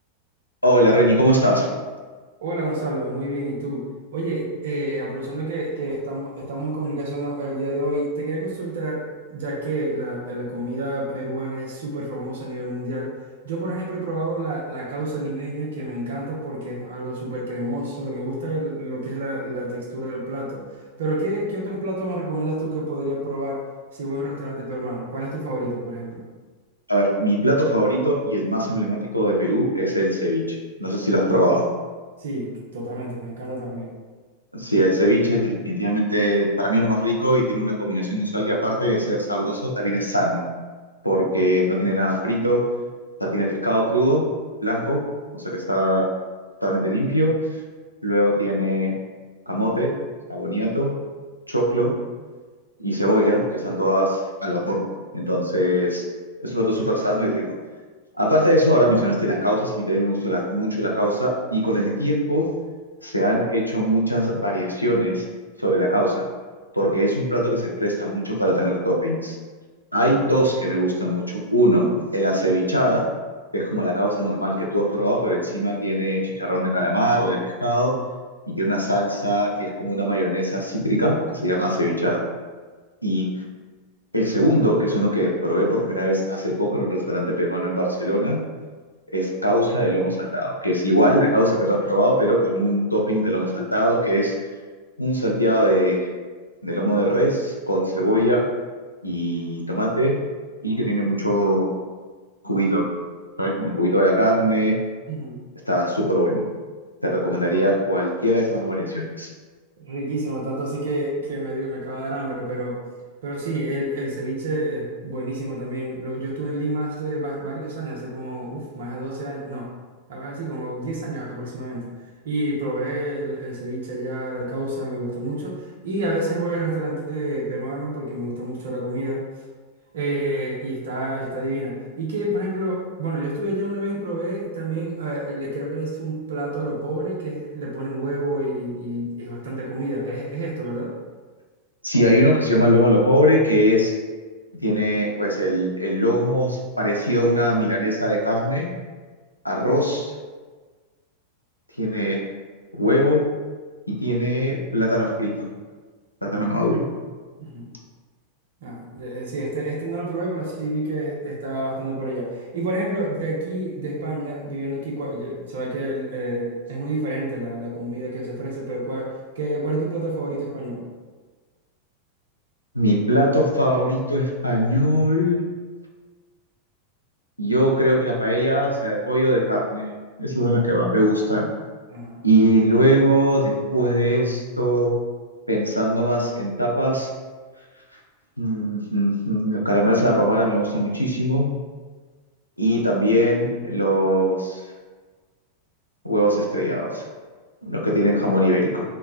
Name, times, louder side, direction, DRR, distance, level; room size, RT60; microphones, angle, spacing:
voice 1, 0.6-1.7 26.9-31.6 34.5-40.4 41.0-42.6 43.2-44.2 44.6-45.0 45.3-46.1 46.6-47.3 48.0-48.9 49.5-49.9 50.3-50.9 51.5-51.9 52.8-54.8 55.1-56.0 56.4-57.5 58.2-62.5 63.0-65.2 65.6-66.2 66.7-69.4 69.9-73.0 73.5-77.9 78.6-81.2 81.4-82.2 83.0-83.2 84.1-88.4 89.1-94.3 95.0-96.1 96.6-98.4 99.0-100.2 100.6-101.7 102.4-102.9 103.4-104.8 105.6-106.4 107.0-109.3 141.8-143.9 144.6-148.7 149.4-150.1 151.8-152.2 152.8-153.2 153.9-155.5 156.2-156.8 172.7-175.4 177.4-179.9 180.2-181.5 182.2-185.0 185.5-187.1 188.4-191.5 192.6-194.6 196.0-197.0 197.6-198.8, equal, 90° left, -2 dB, 0.4 m, -21 dB
voice 2, 2.4-13.1 13.4-23.6 23.9-26.2 32.2-33.9 105.1-105.4 107.5-107.7 109.8-112.8 113.2-119.7 120.1-121.9 122.2-129.2 129.9-140.9 157.4-157.7 158.6-170.9 181.9-182.3, right 1 dB, 60° right, -2 dB, 0.6 m, -29 dB
3.2 x 2.1 x 2.4 m, 1.4 s
figure-of-eight pair, 90°, 0 cm